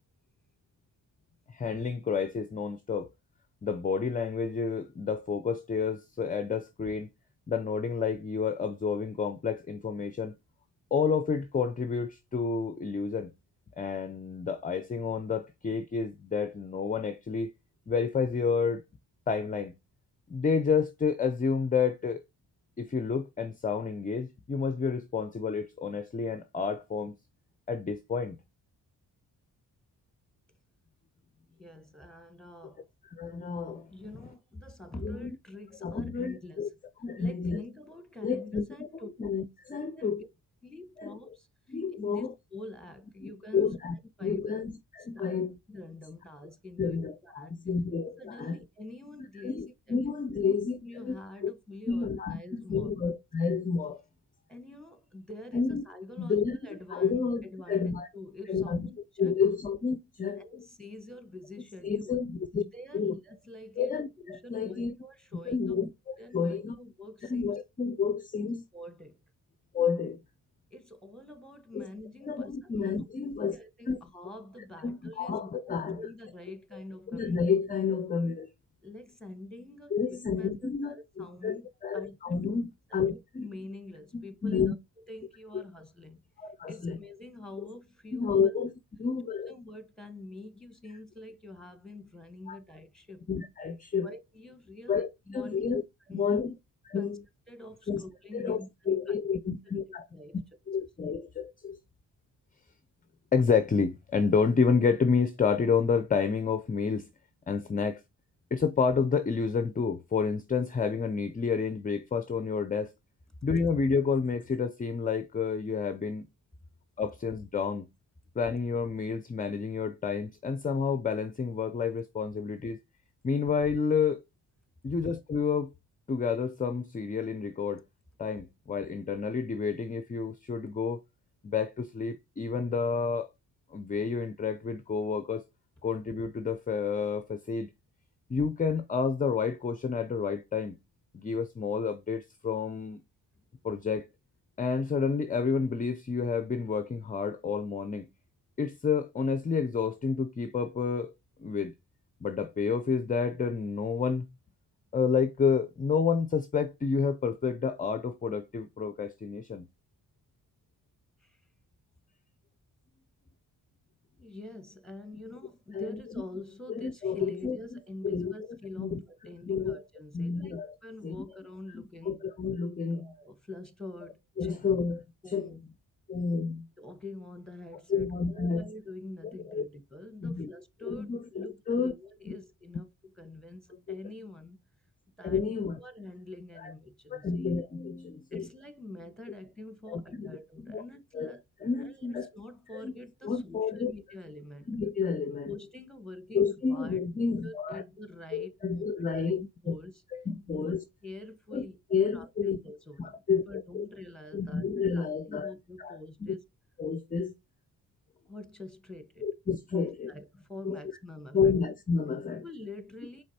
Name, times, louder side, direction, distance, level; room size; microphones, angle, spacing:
voice 1, 1.5-3.1 3.6-7.1 7.5-10.3 10.9-13.3 13.8-17.5 17.9-18.8 19.3-19.7 20.3-22.2 22.8-27.1 27.7-28.4 33.2-33.9 34.9-35.3 35.8-36.7 37.0-37.6 38.2-38.6 39.2-40.2 41.0-41.1 41.7-42.3 43.2-44.0 44.2-45.6 46.8-48.6 49.4-51.5 51.9-54.0 55.5-55.8 56.2-56.6 56.9-58.1 58.5-58.9 59.2-60.4 61.8-62.6 62.9-63.1 63.8-64.9 65.5-66.8 67.3-68.6 69.7-70.2 71.7-71.9 72.3-73.6 73.9-74.0 74.8-76.0 77.1-78.5 79.9-83.5 84.1-84.7 85.5-85.6 86.4-87.0 88.1-88.7 89.0-89.5 92.5-92.6 93.3-94.1 94.9-95.8 96.1-96.5 96.8-97.2 97.9-98.0 98.3-100.1 100.7-101.8 103.3-107.1 107.5-108.0 108.5-112.9 113.4-116.2 117.0-117.9 118.4-122.8 123.2-124.2 124.8-125.7 126.1-127.8 128.2-131.0 131.4-133.3 133.7-135.4 135.8-137.7 138.3-140.8 141.1-143.0 143.6-144.1 144.6-148.1 148.6-151.1 151.4-151.7 152.2-154.3 154.9-159.6 165.7-166.0 166.8-167.6 168.0-168.3 168.8-169.0 169.5-169.8 170.1-170.7 171.0-171.2 171.7-173.1 174.4-175.0 175.3-175.5 176.1-176.7 177.9-178.7 179.5-179.6 180.2-180.5 180.9-181.9 183.9-184.0 185.2-185.8 186.6-186.7 187.1-188.4 189.9-190.8 191.1-191.3 191.6-192.3 192.7-192.9 193.2-193.9 194.7-195.5 196.3-197.8 198.3-199.8 200.1-200.8 201.5-201.7 201.9-202.6 203.0-203.9 204.3-205.5 205.8-206.3 206.8-207.3 209.2-210.1 210.6-210.8 211.3-212.4, left 5 dB, 20° left, 0.4 m, -30 dB
voice 2, 31.6-32.9 33.9-36.7 37.2-39.1 39.9-40.3 40.6-43.7 44.2-44.4 45.1-45.4 45.7-47.6 48.2-50.0 50.3-50.5 50.8-52.9 54.5-59.3 60.4-62.1 62.6-65.8 66.2-67.5 68.7-69.2 70.7-77.4 78.8-81.7 81.9-82.5 82.9-83.0 83.4-86.3 86.7-88.6 89.2-93.3 94.0-95.0 95.3-95.7 96.1-96.3 96.9-97.1 97.5-99.2 99.8-100.4 161.2-161.4 164.2-172.2 172.9-174.6 175.2-175.8 176.8-184.6 185.2-185.4 185.8-187.5 188.3-191.4 191.8-192.1 192.3-194.7 195.4-197.0 197.4-198.9 199.2-200.0 200.6-201.8 202.1-206.4 208.3-209.3 209.7-211.5 212.1-213.2, left 2 dB, ahead, 1.0 m, -46 dB
5.0 x 3.7 x 2.8 m
supercardioid pair, 45°, 47 cm